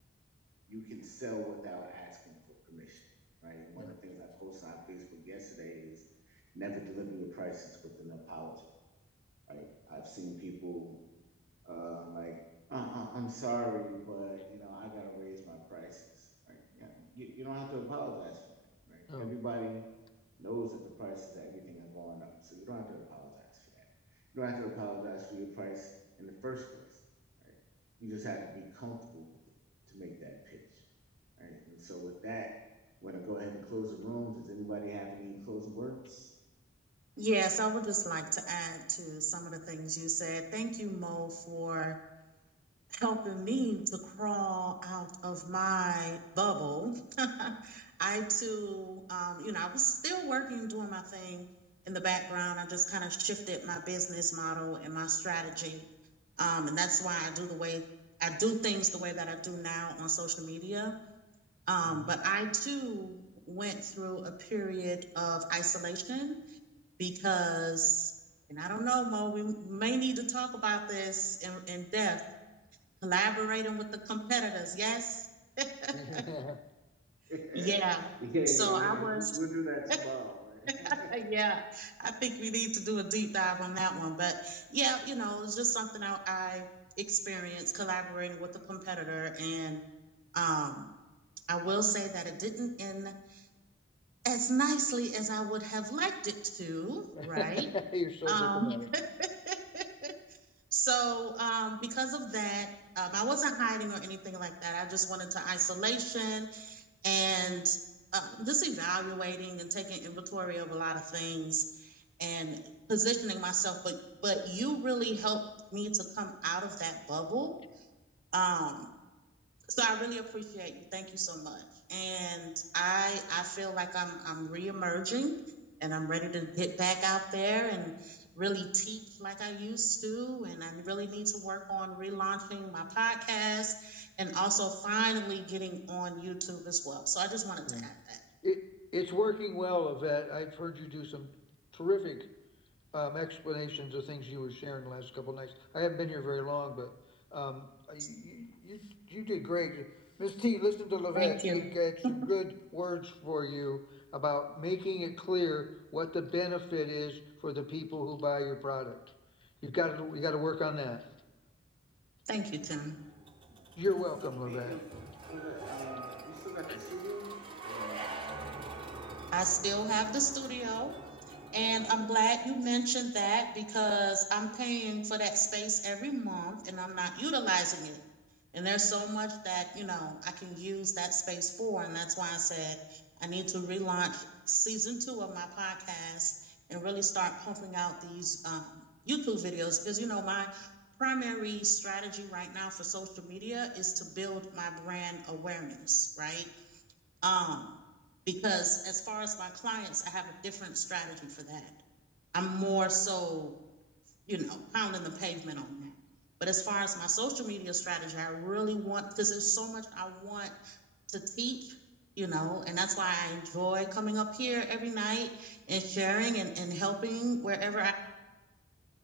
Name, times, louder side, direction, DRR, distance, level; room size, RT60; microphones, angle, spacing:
voice 1, 0.7-2.3 2.7-3.0 3.4-5.9 6.3-8.5 9.5-11.0 11.6-12.4 12.7-18.5 18.9-19.8 20.4-23.8 24.3-25.9 26.2-27.0 27.4-27.5 28.0-29.2 29.9-30.8 31.4-32.5 33.0-36.3 77.3-81.1 163.5-163.7 164.4-164.9 165.3-167.3 167.6-168.0 171.7-172.0, right 1 dB, 70° right, 1 dB, 1.3 m, -41 dB
voice 2, 37.2-42.0 42.9-51.4 51.9-55.8 56.4-57.8 58.2-60.9 61.7-66.4 67.0-68.1 68.5-72.2 73.0-75.3 75.6-76.2 77.5-78.1 78.6-79.2 80.8-86.7 87.0-89.8 90.3-90.9 91.5-93.4 94.2-97.7 98.3-100.1 100.7-102.7 103.0-107.8 108.1-112.6 112.9-114.0 114.2-115.4 115.7-117.5 118.3-118.9 119.7-121.6 121.9-125.3 125.8-138.2 151.1-151.6 152.0-152.1 162.3-163.0 169.3-170.9 171.5-178.0 178.5-188.8 189.1-190.7 191.0-196.5 197.2-197.8 198.3-201.7 202.3-203.5 204.3-205.9 206.4-210.8 211.1-211.7 212.2-217.9, right 4 dB, 50° right, 8 dB, 1.0 m, -33 dB
voice 3, 75.9-76.6 97.1-98.9 137.7-137.9 138.4-138.6 138.9-141.3 141.7-142.3 142.9-146.9 147.3-149.9 150.2-153.8 154.1-159.0 159.6-161.1 163.8-164.8, left 2 dB, 30° left, 11 dB, 0.5 m, -35 dB
sound 1, 162.6-171.9, right 3 dB, 30° right, 0.6 m, -45 dB
17.5 x 13.0 x 3.2 m, 1.1 s
head